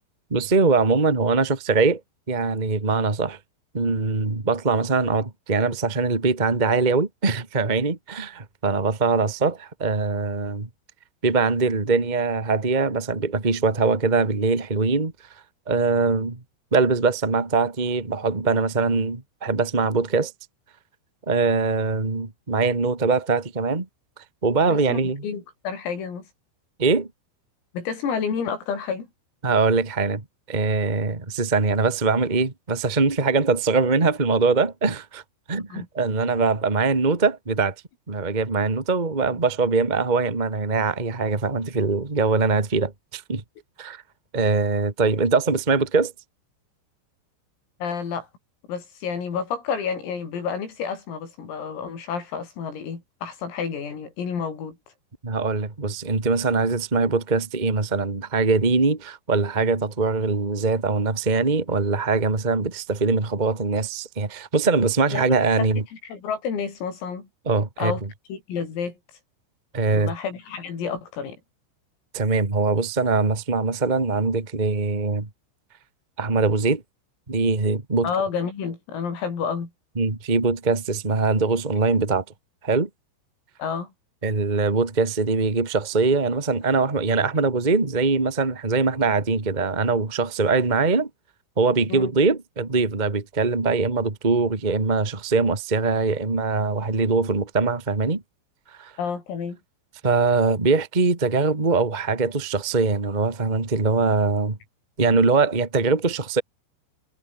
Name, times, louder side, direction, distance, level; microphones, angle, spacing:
voice 1, 0.3-2.0 2.3-3.4 3.7-10.7 11.2-15.1 15.7-16.4 16.7-20.3 21.3-23.9 24.4-25.2 26.8-27.1 29.4-35.2 35.5-37.7 38.1-43.4 43.8-44.0 44.3-46.1 55.2-65.8 67.4-67.9 69.7-70.1 72.1-75.3 76.2-76.8 77.3-78.1 79.9-82.2 82.6-82.9 84.2-91.1 91.6-98.2 98.8-98.9 100.0-104.6 105.0-106.4, right 4 dB, 80° right, 0.4 m, -22 dB
voice 2, 24.7-26.3 27.7-29.1 35.7-35.9 47.8-48.3 48.7-54.8 65.1-65.2 65.6-67.3 67.8-68.0 68.3-69.0 69.9-71.4 78.0-79.7 83.6-83.9 91.9-92.1 99.0-99.6, left 6 dB, 85° left, 8.8 m, -30 dB
omnidirectional pair, 5.9 m